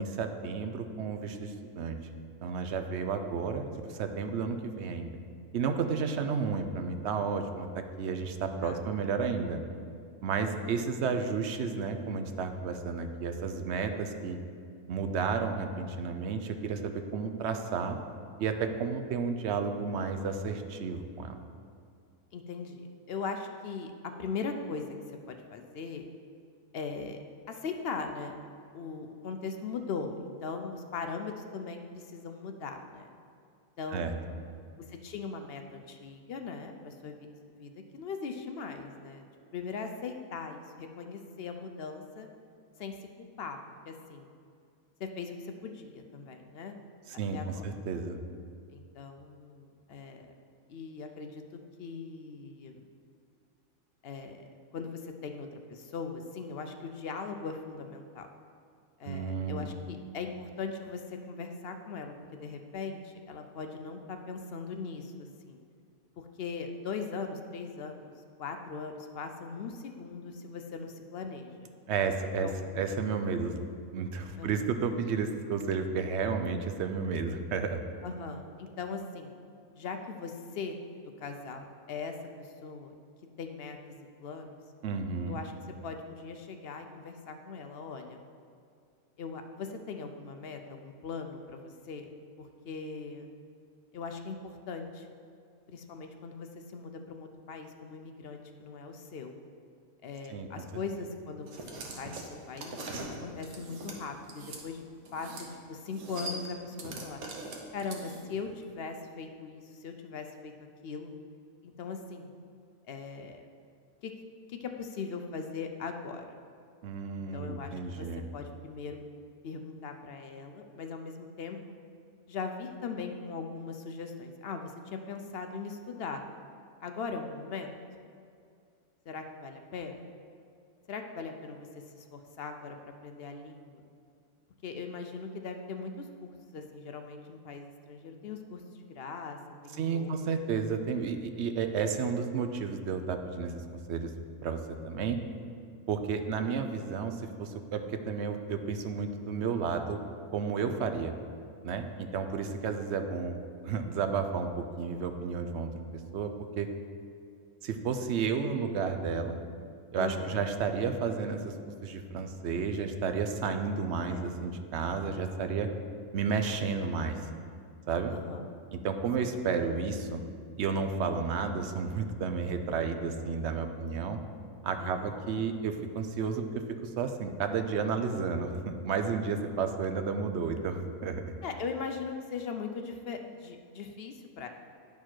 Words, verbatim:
em setembro com o visto de estudante. Então ela já veio agora, tipo, setembro do ano que vem ainda. E não que eu esteja achando ruim, pra mim tá ótimo, tá aqui, a gente tá próximo, é melhor ainda. Mas esses ajustes, né, como a gente tá conversando aqui, essas metas que mudaram repentinamente, eu queria saber como traçar e até como ter um diálogo mais assertivo com ela. Entendi. Eu acho que a primeira coisa que você pode fazer é aceitar, né? O contexto mudou, então os parâmetros também precisam mudar, né? Então, É, você tinha uma meta antiga, né, para sua vi- vida que não existe mais, né? Tipo, primeiro é aceitar isso, reconhecer a mudança sem se culpar, porque assim, você fez o que você podia também, né? Até sim, com agora. certeza. Então, é, e acredito que é, quando você tem outra pessoa, assim, eu acho que o diálogo é fundamental. É, eu acho Hum, que é importante você conversar com ela, porque de repente ela pode não estar pensando nisso, assim. Porque dois anos, três anos, quatro anos passam num segundo se você não se planeja. essa, essa, Então, essa é meu medo. Então, por isso que eu tô pedindo esses conselhos, porque realmente esse é meu medo. aham. Então, assim, já que você, do casal, é essa pessoa que tem metas e planos, eu acho que Uhum. você pode um dia chegar e conversar com ela. Olha, eu, a- você tem alguma meta, algum plano para você? Porque eu acho que é importante, principalmente quando você se muda para um outro país como imigrante que não é o seu. É, Sim, com as coisas, certeza. quando você sai do seu país, elas acontecem muito rápido. E depois de quatro, tipo, cinco anos, a pessoa vai falar: caramba, se eu tivesse feito isso, se eu tivesse feito aquilo. Então, assim, é, o que, que, que é possível fazer agora? Então, Hum, eu acho que você entendi. pode primeiro perguntar para ela, mas ao mesmo tempo já vir também com algumas sugestões. Ah, você tinha pensado em estudar. Agora é o momento? Será que vale a pena? Será que vale a pena você se esforçar agora para aprender a língua? Porque eu imagino que deve ter muitos cursos, assim, geralmente em país estrangeiro tem os cursos de graça, tem Sim, com bolsa. certeza. Tem, e, e, e esse é um dos motivos de eu estar pedindo esses conselhos para você também, porque na minha visão, se fosse, é porque também eu, eu penso muito do meu lado, como eu faria, né? Então, por isso que às vezes é bom desabafar um pouquinho e ver a opinião de uma outra pessoa, porque se fosse eu no lugar dela, eu acho que eu já Aham. estaria fazendo esses cursos de francês, já estaria saindo mais assim de casa, já estaria me mexendo mais, sabe? Aham. Então, como eu Sim. espero isso e eu não falo nada, eu sou muito também retraído assim da minha opinião, acaba que eu fico ansioso porque eu fico só assim, cada dia analisando. Mais um dia se passou e nada mudou, então. É, eu imagino que seja muito dife di difícil para ela.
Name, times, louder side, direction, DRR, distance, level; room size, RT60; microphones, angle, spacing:
voice 1, 0.0-2.0 2.4-5.1 5.5-9.6 10.2-14.4 14.9-18.0 18.4-21.4 33.9-34.1 47.1-48.2 59.0-59.7 71.9-72.5 72.7-73.5 73.9-77.8 84.8-85.4 100.3-100.5 116.8-118.2 139.8-143.6 143.9-144.1 144.4-145.2 145.9-150.0 150.3-151.1 151.6-155.7 156.1-156.7 157.6-159.4 159.9-161.5 161.8-165.7 166.1-167.2 167.9-168.1 168.7-170.2 170.6-174.2 174.6-176.4 176.8-181.3, right 5 dB, 65° right, 7 dB, 0.8 m, -32 dB
voice 2, 22.3-23.9 24.2-26.0 26.7-27.2 27.5-28.3 28.7-33.1 33.8-34.2 34.9-37.1 37.6-39.3 39.5-42.3 42.8-43.6 43.9-44.3 45.0-46.8 47.1-47.7 48.7-50.3 50.7-51.4 51.8-52.9 54.0-58.3 59.0-62.1 62.4-65.6 66.2-68.1 68.4-71.7 72.4-72.5 74.4-74.6 78.0-79.3 79.8-80.8 81.2-82.9 83.4-83.8 84.2-84.6 85.3-85.5 85.8-88.2 89.2-92.1 92.4-93.3 93.9-95.1 95.7-99.4 100.0-102.8 103.2-104.8 105.1-105.3 105.7-107.2 107.7-110.5 110.8-111.1 111.6-112.3 112.9-113.4 114.0-114.1 114.5-116.3 117.3-118.1 118.3-119.0 119.4-121.6 122.3-126.2 126.8-127.7 129.1-130.0 130.9-131.7 131.9-133.8 134.6-139.4 139.6-140.1 160.0-160.3 164.1-164.3 168.1-168.4 169.2-169.3 174.8-175.1 181.4-184.5, left 5 dB, 60° left, 5 dB, 0.6 m, -40 dB
sound 1, 101.5-104.6 105.0-105.5 105.7-108.4, right 2 dB, 85° right, 1.4 m, -42 dB
10.5 x 4.7 x 4.4 m, 2.3 s
omnidirectional pair, 1.5 m